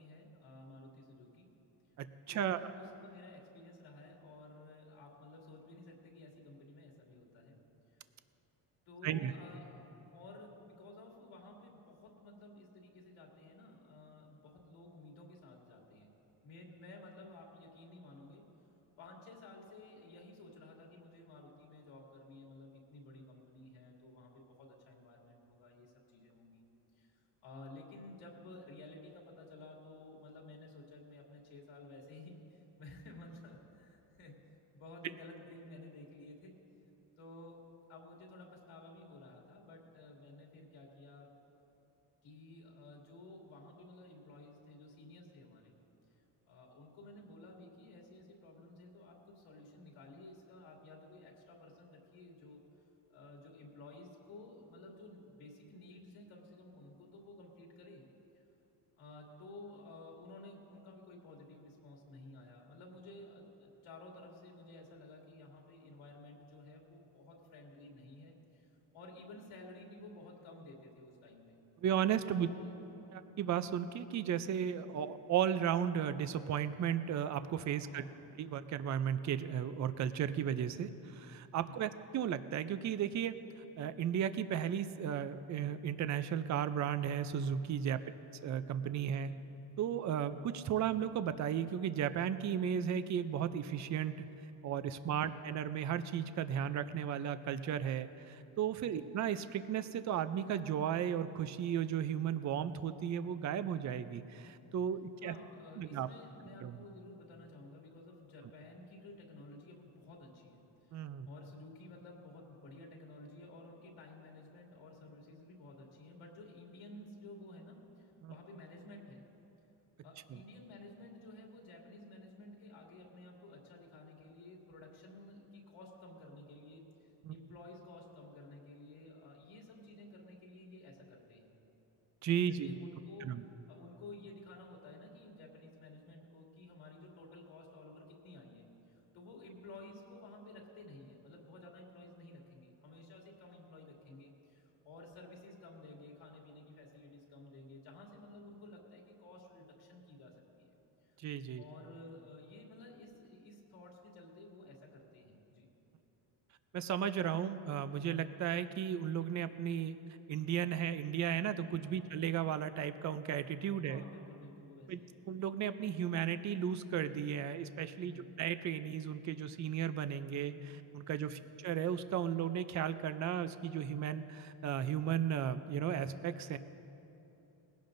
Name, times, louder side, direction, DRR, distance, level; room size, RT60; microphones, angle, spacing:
voice 1, 0.0-1.5 2.3-7.6 8.9-9.9 10.1-16.1 16.4-18.5 19.0-26.6 26.9-34.4 34.7-36.5 37.2-41.3 42.2-45.7 46.4-52.6 53.1-58.0 59.0-68.7 68.9-71.6 72.3-72.7 74.9-75.0 77.9-78.1 81.6-81.8 88.0-88.2 89.2-89.4 95.1-95.4 98.8-99.1 105.2-111.0 111.2-119.3 120.0-131.5 132.4-133.3 133.7-150.7 151.0-151.1 151.6-155.7 161.8-162.0 163.9-165.1 168.1-168.3 171.2-171.4, left 2 dB, 85° left, -2 dB, 2.9 m, -54 dB
voice 2, 2.0-2.7 9.0-9.3 71.8-72.5 73.1-78.0 78.4-83.3 83.8-88.0 88.4-89.3 89.8-94.1 94.6-105.4 105.8-106.1 106.6-106.8 110.9-111.3 118.2-118.3 127.2-127.3 132.2-132.7 133.2-133.4 151.2-151.6 156.7-160.0 160.3-164.0 164.9-165.0 165.3-176.6, right 9 dB, 40° right, 12 dB, 0.5 m, -35 dB
20.5 x 16.5 x 2.6 m, 3.0 s
cardioid pair, 130°, 47 cm